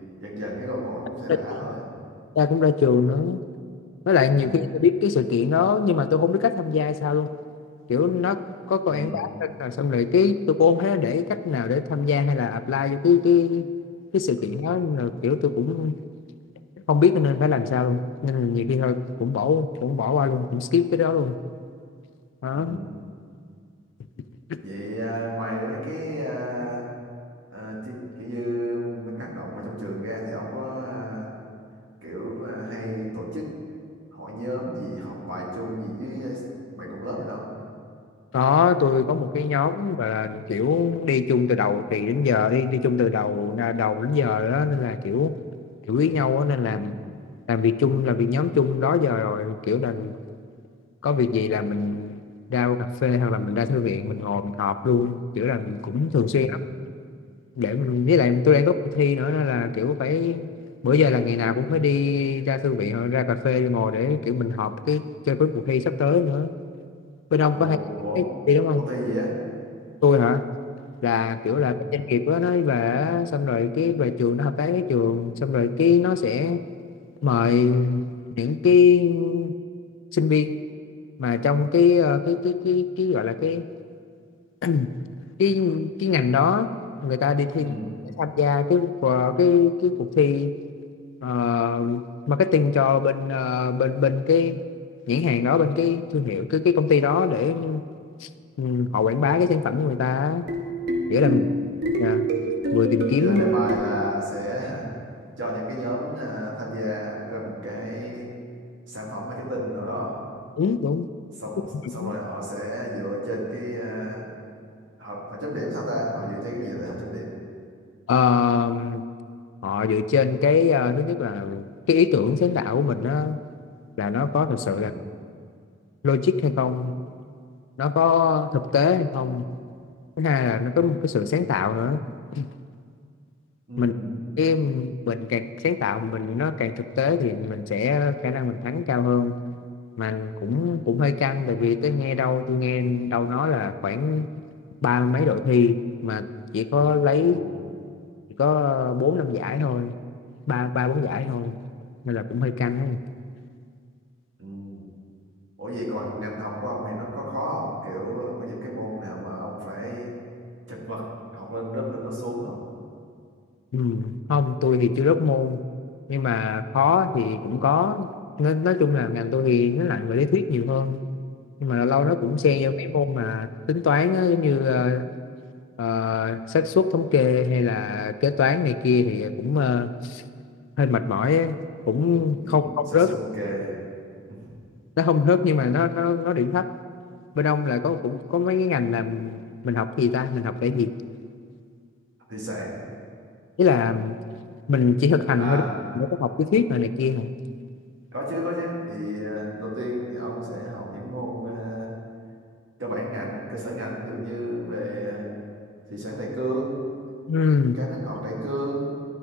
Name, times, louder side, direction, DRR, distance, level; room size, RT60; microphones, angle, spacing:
voice 1, 0.2-1.8 4.3-4.7 8.9-9.3 22.5-23.0 24.6-26.9 27.5-31.3 32.0-33.5 34.1-36.4 36.7-37.5 46.7-47.0 56.2-56.6 67.5-68.3 68.8-69.3 71.5-71.7 87.6-87.9 101.1-101.5 103.2-104.9 105.4-108.3 108.9-110.2 111.4-111.6 111.9-114.2 115.0-117.3 124.7-124.9 133.7-134.2 147.2-147.6 154.4-154.8 155.6-160.1 160.7-161.0 161.3-162.6 172.5-172.6 182.3-183.8 184.3-184.5 192.3-192.8 195.4-195.7 198.1-201.9 202.8-205.3 205.9-206.7 207.7-208.9, equal, 80° right, -3 dB, 1.7 m, -31 dB
voice 2, 2.4-3.4 4.1-7.3 7.9-8.4 8.7-13.7 14.1-16.0 16.9-21.4 22.4-22.8 24.5-24.6 38.3-45.3 45.9-46.9 47.5-50.1 51.0-52.2 52.5-56.6 57.6-60.5 60.8-66.5 67.3-67.8 68.2-68.9 70.0-70.4 71.0-76.6 77.2-78.0 78.4-79.5 80.1-80.6 81.2-83.7 84.6-84.9 85.4-86.7 87.0-87.8 88.2-90.5 91.2-94.6 95.1-97.8 98.2-98.3 98.6-100.5 101.1-101.4 102.0-102.3 102.7-103.4 110.6-111.1 111.9-112.1 118.1-119.0 119.6-123.4 124.0-124.9 126.0-126.9 127.8-129.4 130.2-132.0 132.3-132.5 133.8-133.9 134.4-139.3 140.0-144.3 144.8-145.8 146.0-146.3 146.5-147.4 148.4-149.9 150.5-151.6 152.1-153.0 163.7-165.6 166.1-168.1 168.4-171.0 171.6-175.1 175.8-180.2 180.8-181.6 181.9-183.1 185.0-186.7 187.4-189.4 189.6-190.9 193.6-194.2 194.7-195.6 196.0-197.3 207.3-207.8, left 6 dB, 85° left, 14 dB, 0.3 m, -22 dB
sound 1, 100.1-103.7, right 2 dB, 60° right, 1.0 m, -25 dB
10.5 x 6.1 x 3.5 m, 2.2 s
head